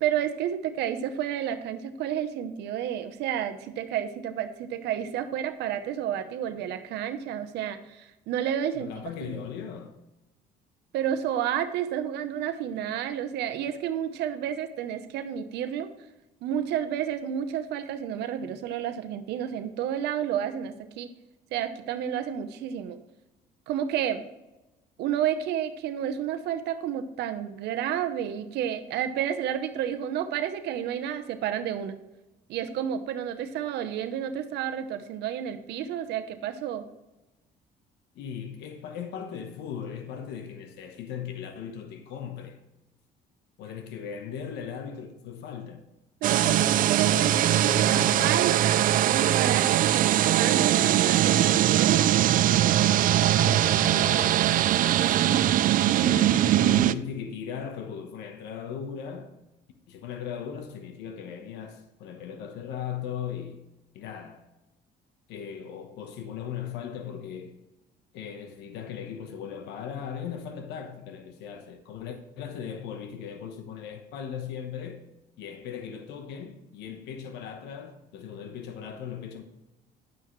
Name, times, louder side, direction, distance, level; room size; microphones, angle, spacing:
voice 1, 0.0-8.9 9.3-9.4 10.9-15.9 16.4-21.1 21.5-23.0 23.7-24.2 25.0-32.0 32.5-36.8 46.2-52.2, right 9 dB, 80° right, 0.9 m, -30 dB
voice 2, 8.7-9.9 38.1-42.6 43.6-45.8 46.4-48.4 53.3-54.5 55.0-59.3 59.9-63.6 63.9-64.5 65.3-67.5 68.1-75.0 75.4-79.4, left 7 dB, 85° left, 1.1 m, -38 dB
sound 1, 46.2-56.9, right 12 dB, 55° right, 0.4 m, -21 dB
11.0 x 9.3 x 3.2 m
cardioid pair, 110°, 17 cm